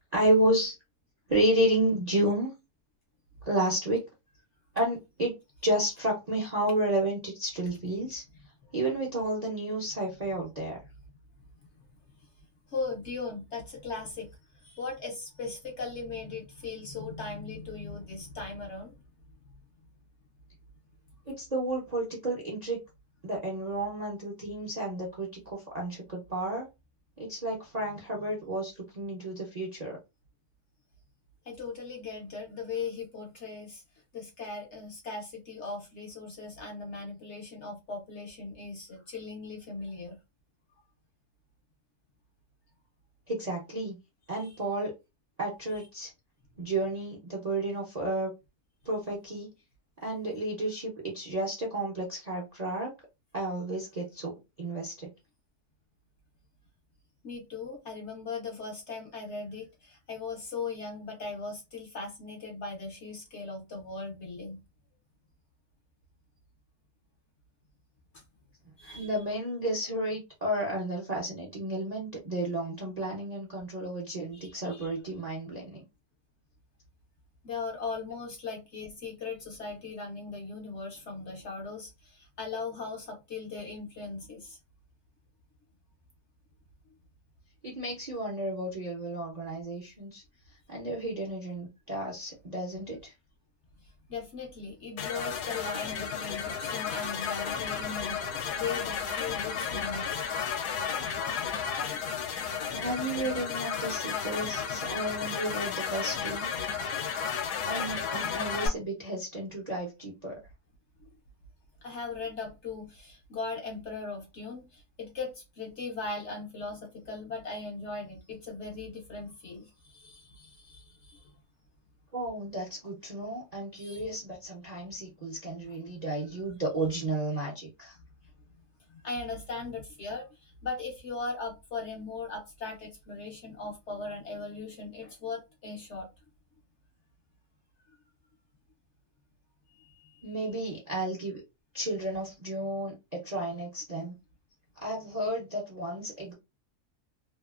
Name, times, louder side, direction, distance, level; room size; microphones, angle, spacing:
voice 1, 0.1-0.7 1.3-2.5 3.4-4.0 4.7-5.3 5.6-8.2 8.7-10.8 21.3-22.8 23.2-26.7 27.2-30.0 43.3-44.0 44.3-44.9 45.4-46.1 46.6-48.3 48.8-49.5 50.0-52.9 53.3-55.1 68.8-75.8 87.6-90.2 90.7-93.1 102.7-106.4 107.6-110.4 122.1-128.0 140.2-141.4 141.7-144.1 144.8-146.3, right 1 dB, 50° right, 0.5 m, -31 dB
voice 2, 12.7-14.3 14.6-18.9 31.5-33.8 34.1-40.2 57.2-64.6 68.1-68.2 68.8-69.1 74.3-74.9 77.4-84.6 94.1-100.3 101.9-102.0 102.5-102.9 111.8-121.3 123.8-124.1 129.0-136.1 139.7-140.6, left 4 dB, 60° left, 0.8 m, -39 dB
sound 1, 95.0-108.7, left 7 dB, 80° left, 1.1 m, -33 dB
2.8 x 2.4 x 2.3 m
omnidirectional pair, 1.7 m